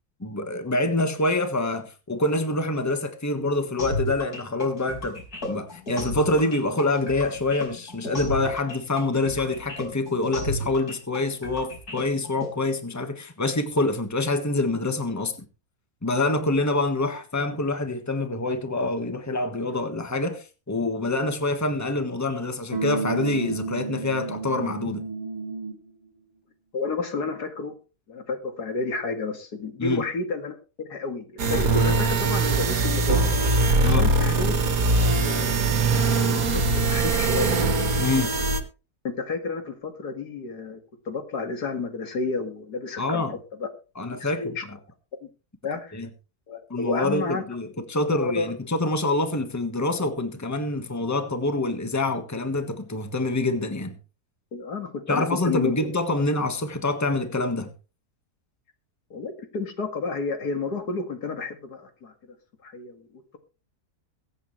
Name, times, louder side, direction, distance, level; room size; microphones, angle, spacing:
voice 1, 0.2-15.3 16.0-25.1 29.8-30.0 33.8-34.1 38.0-38.3 43.0-43.3 44.0-44.8 45.9-46.1 46.7-53.9 55.1-57.7, left 2 dB, 10° left, 1.4 m, -26 dB
sound 1, 3.8-12.5, left 1 dB, 70° left, 5.7 m, -33 dB
sound 2, 22.7-25.9, right 4 dB, 25° right, 2.2 m, -31 dB
voice 2, 26.7-27.7 28.1-33.3 33.6-34.5 34.9-37.6 39.0-40.8 41.1-43.2 43.6-43.7 44.1-44.6 45.2-45.3 45.6-46.0 46.5-47.4 48.1-48.5 54.5-55.7 59.1-62.1 62.6-63.1, left 4 dB, 85° left, 2.6 m, -31 dB
sound 3, 31.4-38.6, right 3 dB, 65° right, 1.9 m, -22 dB
23.0 x 8.4 x 3.2 m
omnidirectional pair, 1.6 m